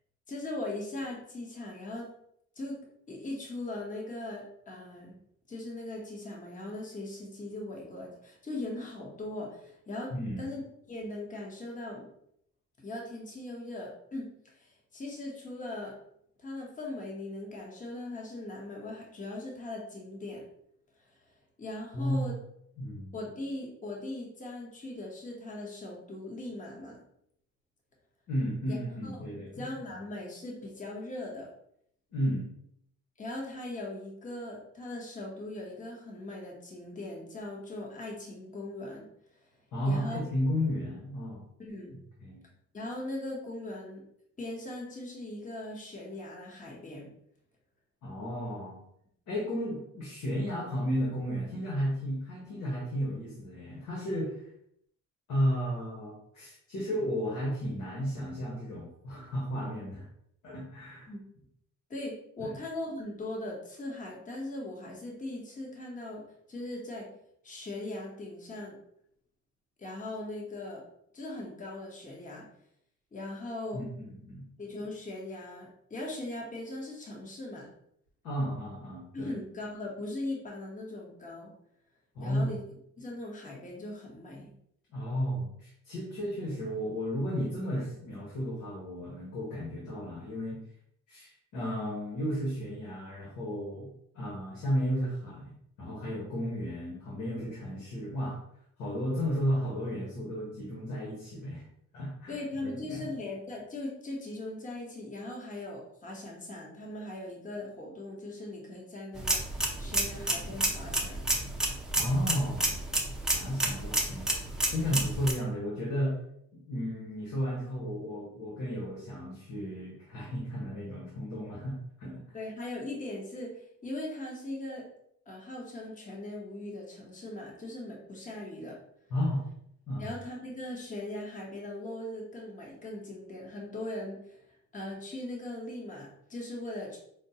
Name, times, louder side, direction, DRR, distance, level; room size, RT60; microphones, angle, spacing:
voice 1, 0.3-2.1 2.6-2.8 3.1-5.2 5.5-10.6 10.9-12.1 12.8-16.0 16.4-20.4 21.6-22.3 23.1-27.0 28.7-28.8 29.0-29.3 29.5-31.5 33.2-39.1 39.8-40.2 41.6-41.9 42.7-44.0 44.4-47.1 61.1-61.2 61.9-66.2 66.5-67.1 67.4-68.8 69.8-70.8 71.1-72.5 73.1-73.9 74.6-77.7 79.1-81.5 82.2-84.5 102.3-111.3 122.3-124.9 125.3-128.8 130.0-137.0, left 2 dB, 25° left, -2 dB, 1.0 m, -39 dB
voice 2, 10.1-10.5 21.9-22.3 22.8-23.1 28.3-29.5 32.1-32.5 39.7-41.4 42.2-42.4 48.0-48.8 49.3-54.4 55.3-60.1 60.4-61.1 62.4-62.5 73.7-74.5 78.2-79.3 82.1-82.5 84.9-90.6 91.1-93.9 94.1-98.4 98.8-101.6 101.9-103.1 112.0-112.8 113.3-114.3 114.7-116.2 116.7-122.1 129.1-129.4 129.9-130.1, equal, 90° left, -5 dB, 1.2 m, -33 dB
sound 1, 109.2-115.3, right 1 dB, ahead, 0.7 m, -30 dB
5.1 x 2.2 x 2.8 m, 0.71 s
cardioid pair, 90°, 30 cm